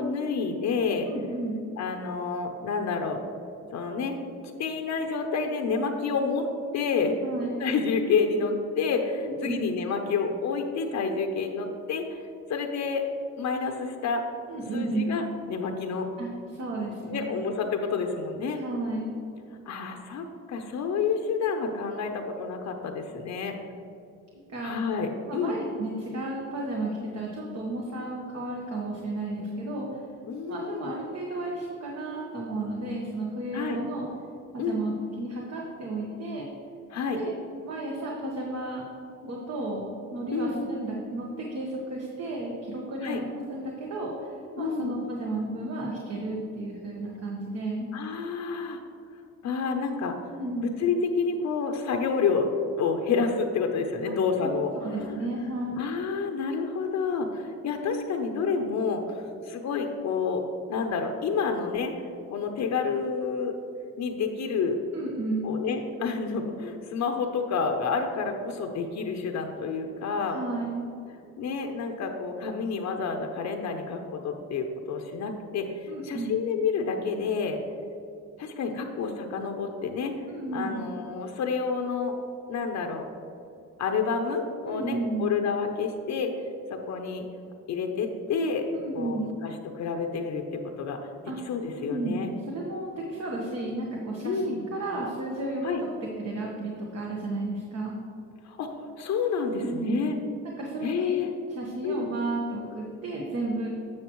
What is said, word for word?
脱いで、あの、なんだろう、そのね、着ていない状態で寝巻きを持って、体重計に乗って、次に寝巻きを置いて体重計に乗って、それでマイナスしたうんうんう数字がん。寝巻きの、あ、そうですね、ね。重さってことですもんね。はい。ああ、そっか、そういう手段は考えたことなかったですね。が、はい。ま、うん。毎日ね、違うパジャマ着てたらちょっと重さ変わるかもしれないんですけど、うま、でもあるん。程度は一緒かなと思うので、その冬はい。用のパジャマをうん。先に測っておいて、はい。で、毎朝パジャマごと乗りはすうん。るんだ乗って計測して記録にははい。残すんだけど、ま、そのうん。パジャマの分は引けるっていう風な感じで。ああ、ああ、なんか、うん。物理的にこう作業量を減らすってことですよね、あ、動作の。そうですね、はい。ああ、なるほど。いや、確かにどれもすごいこう、なんだろう、今のね、この手軽にできる、うんうん。こうね、あの、スマホとかがあるからこそできる手段というか、はい。ね、なんかこう紙にわざわざカレンダーに書くことっていうことをしなくて、写うんうん。真で見るだけで、確かに過去を遡ってね、うんうん。あの、それ用の、なんだろう、アルバムうんうをね、フォルん。ダ分けして、そこに入れてっうんて、こううん。昔と比べてみるってことができあ、そうですようん、そね。れもできそうだし、なんかこう写真うん。から数字を読みはい。取ってくれるアプリとかあるじゃないですか。あ、そうなんですうんうん。ね。なんかそれへえ。に写真をうん。バーって送って、全部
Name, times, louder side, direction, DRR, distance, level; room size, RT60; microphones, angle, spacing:
voice 1, 0.0-1.1 1.8-3.2 3.7-4.1 4.4-6.5 6.7-7.2 7.6-12.2 12.5-13.0 13.4-14.2 14.7-16.1 17.1-18.6 19.7-23.5 24.6-25.6 30.3-30.9 33.5-33.8 34.6-34.8 36.9-37.2 40.3-40.6 43.0-43.2 44.6-45.0 47.9-48.8 49.4-50.1 50.8-52.5 52.8-55.2 55.8-60.4 60.7-63.5 64.0-64.8 65.4-70.4 71.4-77.6 78.4-80.1 80.5-82.1 82.5-83.0 83.8-86.3 86.7-87.2 87.7-88.6 88.9-90.4 90.8-91.0 91.5-92.3 94.2-94.6 95.6-95.8 98.4-100.2 100.8-101.3 101.8-102.1, left 5 dB, 65° left, 4 dB, 0.7 m, -29 dB
voice 2, 1.1-1.6 7.2-7.6 9.2-9.7 14.5-15.1 16.2-17.4 18.5-19.1 24.5-24.8 25.3-30.0 30.5-34.1 34.5-36.5 37.1-37.3 37.6-38.8 39.2-47.9 50.4-50.6 54.4-55.8 64.9-65.5 70.3-70.8 75.9-76.3 80.3-80.8 84.7-85.3 88.7-89.3 91.3-91.4 91.7-92.1 92.5-95.9 96.2-97.9 99.5-100.0 100.6-101.2 101.5-103.7, right 2 dB, 60° right, -2 dB, 1.3 m, -33 dB
10.5 x 6.4 x 3.1 m, 2.6 s
cardioid pair, 90°, 30 cm